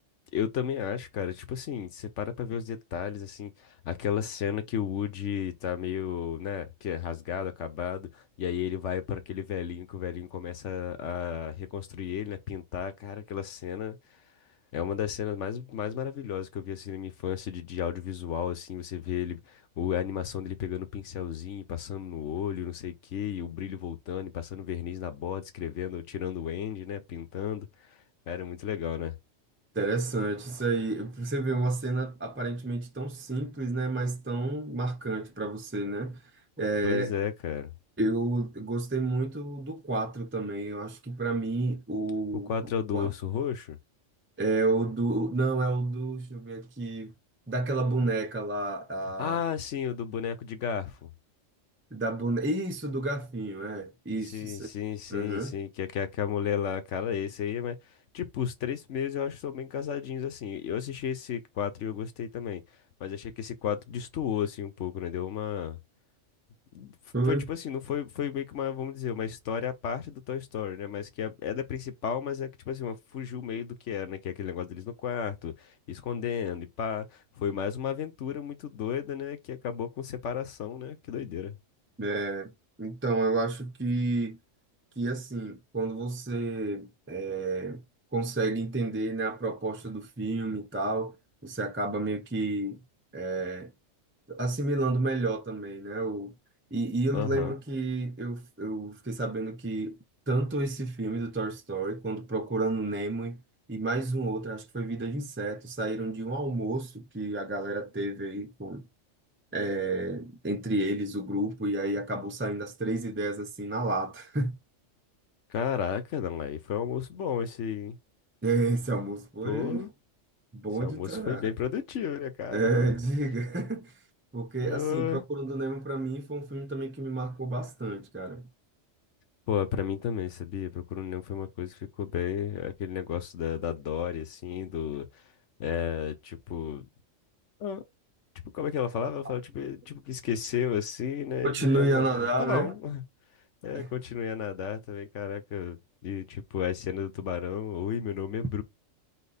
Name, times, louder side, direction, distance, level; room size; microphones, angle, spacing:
voice 1, 0.3-14.0 14.7-27.7 28.3-29.1 36.8-37.7 42.5-43.8 49.2-51.1 54.2-57.8 58.1-62.6 63.0-65.8 66.7-67.0 67.2-81.6 97.1-97.5 115.5-118.0 119.4-119.9 120.8-122.9 124.6-125.2 129.5-135.0 135.6-136.8 137.6-137.8 138.5-143.0 143.6-148.6, left 8 dB, 70° left, 1.1 m, -33 dB
voice 2, 29.7-36.2 36.6-37.1 38.0-42.5 42.9-43.1 44.4-47.1 47.5-49.4 51.9-54.7 55.1-55.6 67.1-67.5 82.0-82.5 82.8-84.4 85.0-87.8 88.1-91.2 91.4-92.8 93.1-93.7 94.3-96.3 96.7-99.9 100.3-103.4 103.7-108.9 109.5-114.6 118.4-119.9 120.5-121.4 122.5-123.9 124.3-128.5 141.4-142.7 143.7-143.9, right 2 dB, 10° right, 0.6 m, -30 dB
4.2 x 2.9 x 4.1 m
omnidirectional pair, 1.3 m